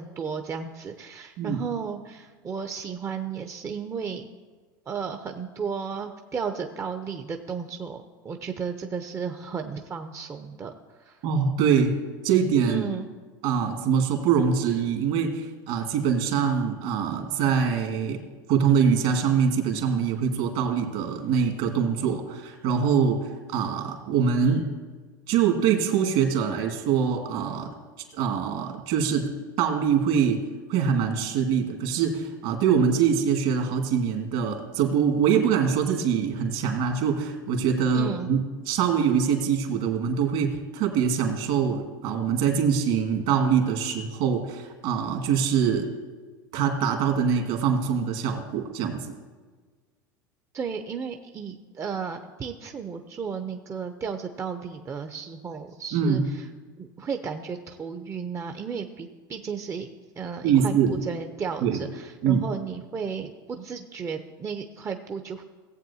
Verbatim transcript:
多这样子。然嗯后我喜欢也是因为呃很多吊着倒立的动作，我觉得这个是很放松的。哦，对，这一点嗯啊、怎么说不容置疑，因为啊、基本上啊、在普通的瑜伽上面，基本上我们也会做倒立的那一个动作，然后啊、我们就对初学者来说，呃呃，就是倒立会会还蛮吃力的，可是啊、对我们这一些学了好几年的，这不我也不敢说自己很强啊，就我觉得嗯嗯稍微有一些基础的，我们都会特别享受啊、我们在进行倒立的时候啊、就是它达到的那个放松的效果，这样子。对，因为以呃第一次我做那个吊着倒立的时候是嗯，嗯会感觉头晕啊，因为毕毕竟是一呃一块布第一次，在那边吊着，对，然后嗯你会不自觉那一块布就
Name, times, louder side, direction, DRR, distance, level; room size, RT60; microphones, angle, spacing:
voice 1, 0.0-4.3 4.9-10.7 11.0-11.2 12.7-13.1 37.9-38.3 50.5-56.4 56.8-59.9 60.2-65.4, right 6 dB, 25° right, 5 dB, 0.6 m, -34 dB
voice 2, 11.2-12.0 12.2-12.9 13.4-18.2 18.5-24.6 25.3-27.7 28.1-29.3 29.6-30.4 30.7-38.4 38.7-45.9 46.5-49.0 55.9-56.2 60.4-61.0 61.6-61.8 62.2-62.5, right 7 dB, 60° right, 4 dB, 1.9 m, -24 dB
17.0 x 7.8 x 2.8 m, 1.4 s
hypercardioid pair, 90°, 11 cm